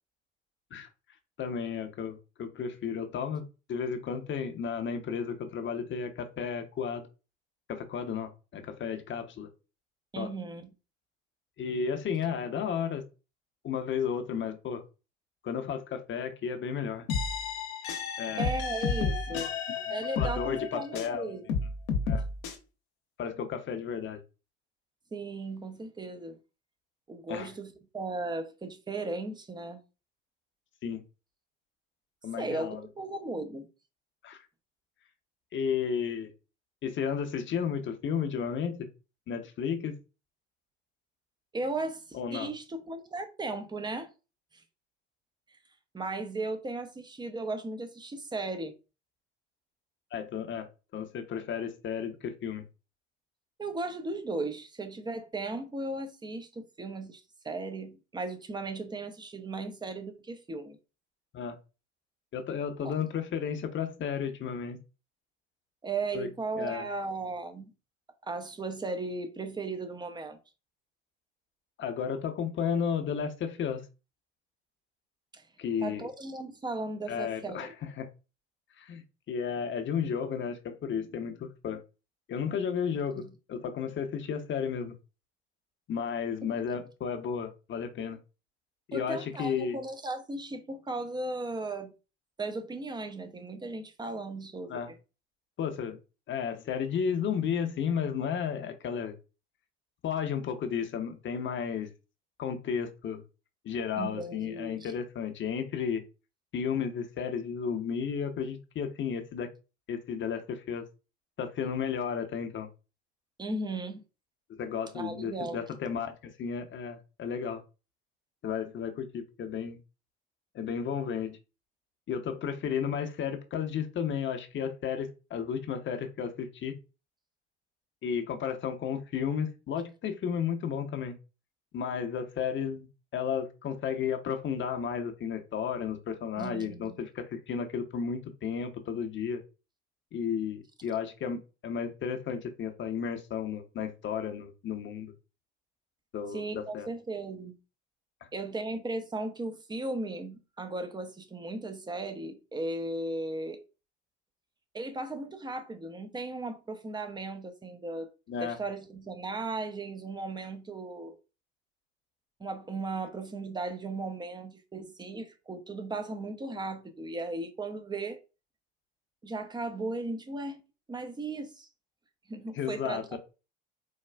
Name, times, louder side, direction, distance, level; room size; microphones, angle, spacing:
voice 1, 1.4-7.1 7.7-9.5 10.2-10.3 11.6-13.0 13.6-14.8 15.4-17.1 18.2-18.5 19.3-19.5 20.2-21.3 22.1-22.2 23.2-24.2 27.3-27.5 30.8-31.0 32.2-32.8 34.2-34.4 35.5-36.3 36.8-38.9 39.3-40.0 42.1-42.5 50.1-50.7 50.9-52.6 61.3-61.6 62.3-64.8 66.1-66.3 66.6-66.9 71.8-73.8 75.6-76.1 77.1-78.1 78.8-81.8 82.3-85.0 85.9-88.2 88.9-89.8 94.7-94.9 95.6-96.0 96.3-99.2 100.0-101.9 102.4-103.2 103.6-106.0 106.5-109.5 109.9-110.8 111.4-112.7 114.5-117.6 118.4-119.8 120.5-121.4 122.1-126.7 128.0-131.2 131.7-132.9 133.1-139.4 140.1-145.1 146.1-146.9 148.2-148.3 158.3-158.6 172.5-173.2, left 7 dB, 35° left, 0.7 m, -33 dB
voice 2, 10.1-10.7 17.9-18.0 18.3-19.5 19.9-21.5 25.1-26.4 27.1-29.8 32.4-33.7 41.5-44.1 45.9-48.8 53.6-60.8 62.8-62.9 65.8-67.7 68.2-70.4 75.3-75.4 75.8-77.7 82.9-83.0 83.2-83.3 86.4-86.5 88.9-91.9 92.4-95.0 104.0-104.9 113.4-114.0 114.9-115.6 136.4-137.0 146.3-147.6 148.3-153.6 154.7-158.1 158.4-161.2 162.4-168.2 169.2-170.6 170.9-171.7 172.3-173.2, right 2 dB, 15° right, 0.5 m, -36 dB
sound 1, 17.1-21.2 21.5-22.5, left 5 dB, 70° left, 0.8 m, -31 dB
4.1 x 2.3 x 2.2 m
hypercardioid pair, 70°, 33 cm